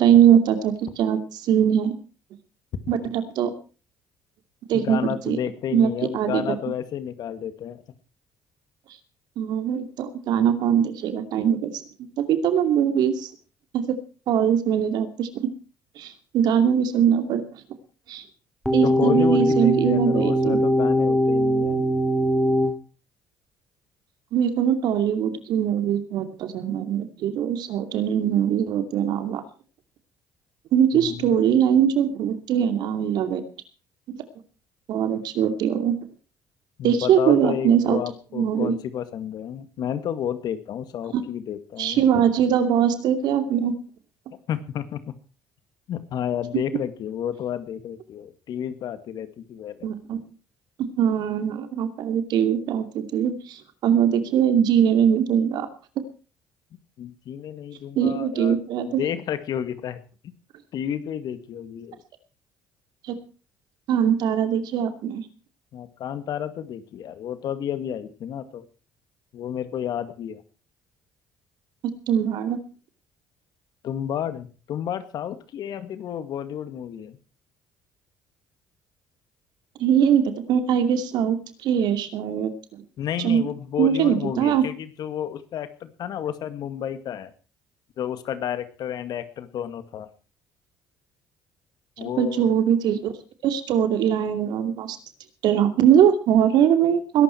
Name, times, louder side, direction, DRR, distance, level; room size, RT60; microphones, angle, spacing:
voice 1, 0.0-1.9 2.9-3.5 4.7-5.4 5.7-6.6 9.4-11.7 12.3-13.3 13.7-13.8 14.3-15.3 16.0-17.4 18.1-18.2 18.7-20.6 24.3-29.4 30.7-33.4 34.1-34.2 34.9-35.9 36.8-38.0 38.3-38.8 41.1-41.2 41.8-43.7 49.8-50.2 51.0-55.7 58.0-59.0 63.1-63.2 63.9-65.2 72.1-72.6 79.8-80.2 80.5-81.4 81.6-82.8 83.2-83.5 83.8-84.6 92.0-93.1 93.4-95.0 95.4-97.2, right 9 dB, 70° right, 8 dB, 2.6 m, -21 dB
voice 2, 4.7-7.8 18.8-21.8 30.9-31.4 36.8-42.0 44.5-45.0 45.9-49.9 57.0-58.6 58.9-60.3 60.7-62.0 65.7-68.6 69.3-70.4 73.8-77.2 83.0-87.3 88.0-90.1 92.0-92.6, left 9 dB, 65° left, 11 dB, 2.1 m, -31 dB
sound 1, 18.7-22.7, equal, ahead, 3.4 m, -21 dB
20.5 x 12.0 x 4.6 m, 0.36 s
supercardioid pair, 75°, 8 cm